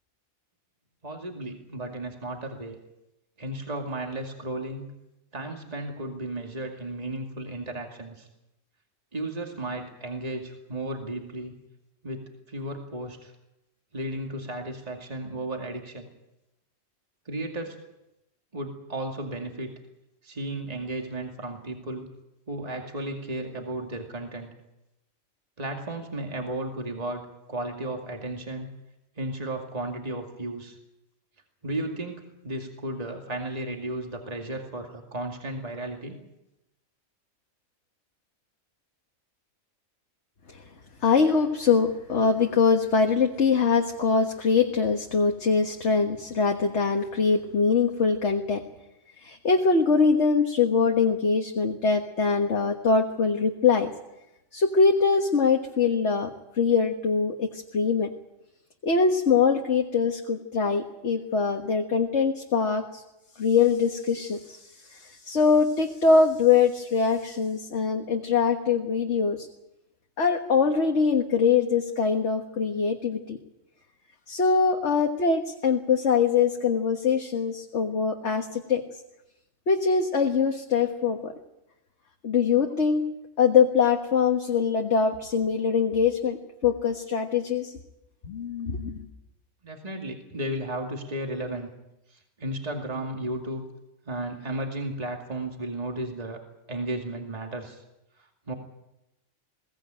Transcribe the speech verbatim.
Possibly, but in a smarter way. Instead of mindless scrolling, time spent could be measured in meaningful interactions. Users might engage more deeply with fewer posts, leading to satisfaction over addiction. Creators would also benefit seeing engagement from people who actually care about their content. Platforms may evolve to reward quality of attention instead of quantity of views. Do you think this could uh, finally reduce the pressure for uh, constant virality? I hope so, uh, because virality has caused creators to chase trends rather than create meaningful content. If algorithms reward engagement, depth, and uh, thoughtful replies, so creators might feel uh, freer to experiment. Even small creators could thrive if uh, their content sparks real discussions. So, TikTok duets, reactions, and interactive videos are already encourage this kind of creativity. So, uh, Threads emphasizes conversations over aesthetics, which is a huge step forward. Do you think other platforms will adopt similar engagement focused strategies? Definitely, they will have to stay relevant. Instagram, YouTube, and emerging platforms will notice the engagement matters more.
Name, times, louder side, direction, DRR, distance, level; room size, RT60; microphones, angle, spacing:
voice 1, 1.0-2.8 3.4-4.9 5.3-8.3 9.1-11.5 12.0-13.3 13.9-16.1 17.3-17.8 18.5-19.7 20.2-22.1 22.5-24.5 25.6-27.2 27.5-28.7 29.2-30.8 31.6-36.2 89.6-91.7 92.1-93.6 94.1-96.4 96.7-97.8 98.2-98.5, right 1 dB, 30° right, 2 dB, 2.4 m, -34 dB
voice 2, 41.0-48.6 49.2-53.9 54.5-58.1 58.8-63.0 63.4-69.5 70.2-73.4 74.3-78.8 79.7-81.3 82.2-83.0 83.4-87.8 88.2-89.1, left 5 dB, 55° left, 3 dB, 1.8 m, -23 dB
22.0 x 17.0 x 9.0 m, 0.90 s
omnidirectional pair, 1.4 m